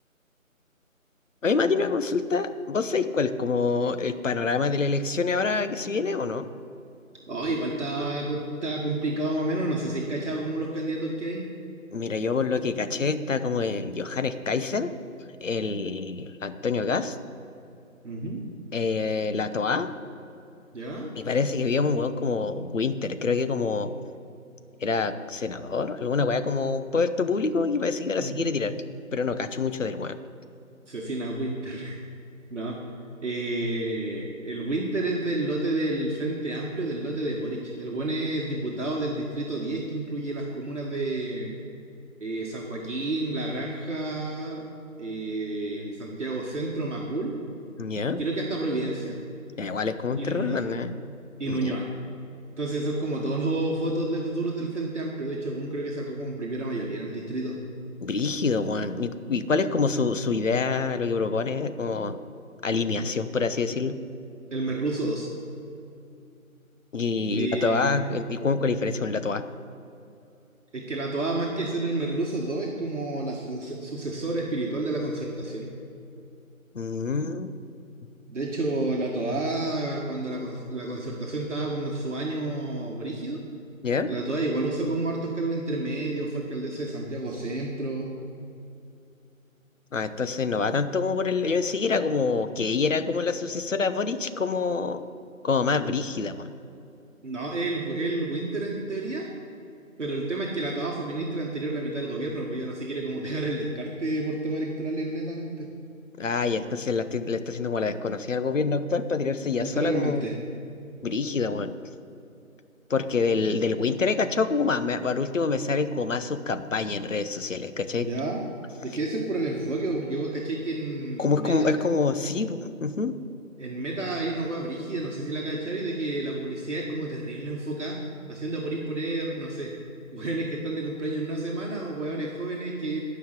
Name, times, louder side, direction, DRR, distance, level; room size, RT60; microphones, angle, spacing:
voice 1, 1.4-6.5 11.9-14.9 15.4-17.2 18.7-19.9 21.2-23.9 24.8-28.7 29.1-30.2 47.8-48.2 49.6-51.0 51.5-51.8 58.0-62.2 62.6-64.0 66.9-69.4 76.7-77.5 83.8-84.1 89.9-95.0 95.4-96.5 106.2-110.2 111.0-111.7 112.9-118.1 121.2-123.2, left 4 dB, 65° left, 10 dB, 0.9 m, -26 dB
voice 2, 7.3-11.5 18.0-18.4 20.7-21.1 28.2-28.5 30.9-32.0 32.5-32.8 33.2-41.5 42.2-44.6 45.0-47.3 48.1-49.1 50.2-50.6 51.4-51.9 52.6-57.6 64.5-65.3 67.3-67.9 70.7-75.7 78.3-83.4 84.1-88.1 97.2-99.3 100.0-105.7 109.6-110.3 117.9-118.4 118.8-121.7 123.6-128.0 128.3-129.7 130.1-133.0, right 2 dB, 60° right, -2 dB, 1.7 m, -30 dB
13.5 x 5.6 x 8.0 m, 2.7 s
figure-of-eight pair, 165°, 42 cm